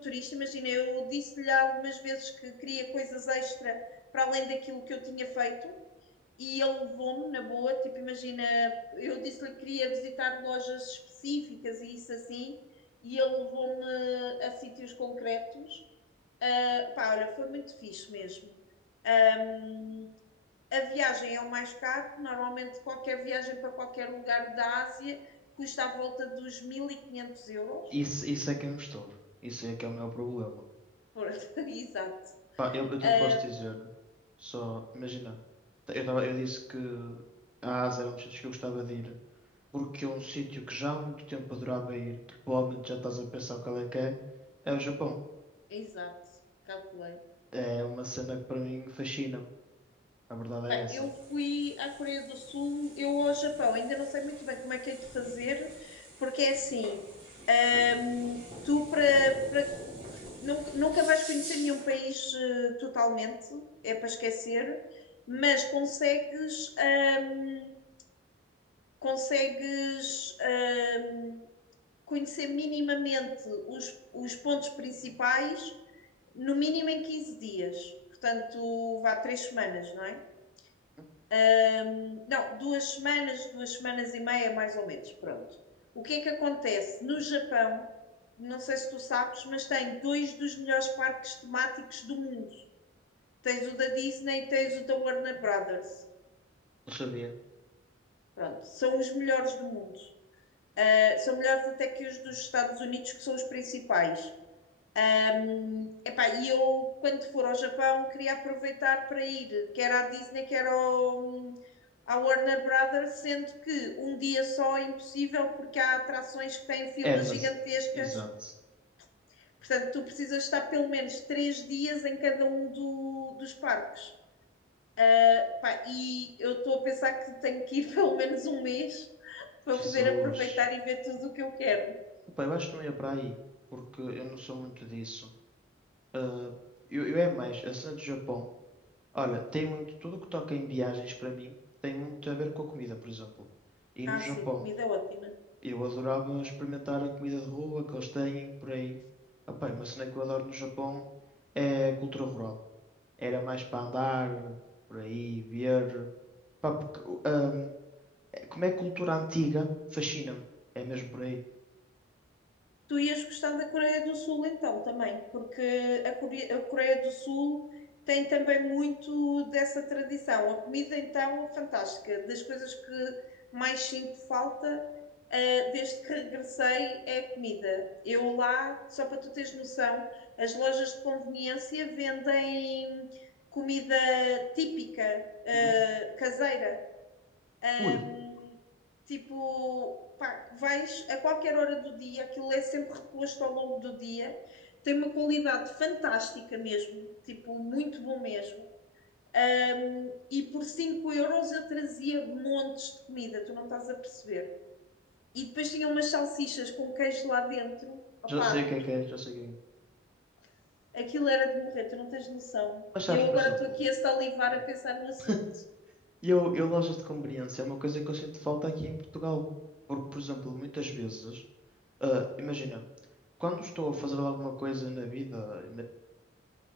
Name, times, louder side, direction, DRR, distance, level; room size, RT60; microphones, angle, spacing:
voice 1, 0.0-3.8 4.1-5.7 6.4-11.0 11.2-12.5 13.0-15.8 16.4-18.5 19.0-20.1 20.7-25.2 25.6-27.8 31.2-32.1 33.0-33.4 45.7-46.1 46.7-47.2 50.7-57.0 57.5-59.7 60.4-64.8 65.3-67.8 69.0-71.4 72.1-75.7 76.3-77.9 78.2-80.2 81.3-85.4 86.0-87.8 88.4-92.5 93.4-95.8 98.4-100.1 100.8-104.3 105.0-111.6 112.1-118.2 119.7-124.1 125.0-131.9 144.1-145.3 162.9-167.6 168.1-173.1 173.5-174.8 175.3-180.0 180.4-183.1 183.5-186.8 187.6-188.6 189.1-189.9 190.2-194.3 194.9-198.7 199.3-204.5 205.3-208.0 208.2-208.6 210.9-212.8 213.1-215.4, left 4 dB, 80° left, 7 dB, 0.4 m, -30 dB
voice 2, 27.9-29.1 29.4-30.6 32.6-33.9 34.4-35.4 35.9-37.2 37.6-39.1 39.7-44.1 44.6-45.2 47.5-49.5 50.3-51.0 96.9-97.3 117.0-117.5 117.9-118.5 129.7-130.6 132.4-133.3 133.7-135.3 136.1-136.5 136.9-138.5 139.1-141.5 141.8-143.3 144.0-144.7 145.6-149.0 149.6-151.1 151.6-152.6 153.2-154.5 154.9-156.1 156.6-157.7 158.5-160.4 160.8-161.4 185.6-185.7 187.8-188.0 208.3-209.5 212.9-213.7 215.2-215.4 216.2-219.4 219.9-221.4 222.0-222.8 223.4-225.8, left 1 dB, 5° right, 3 dB, 0.3 m, -34 dB
Brake Concrete High Speed OS, 51.0-62.0, right 1 dB, 30° right, 0.8 m, -47 dB
3.9 x 2.3 x 3.1 m, 1.1 s
head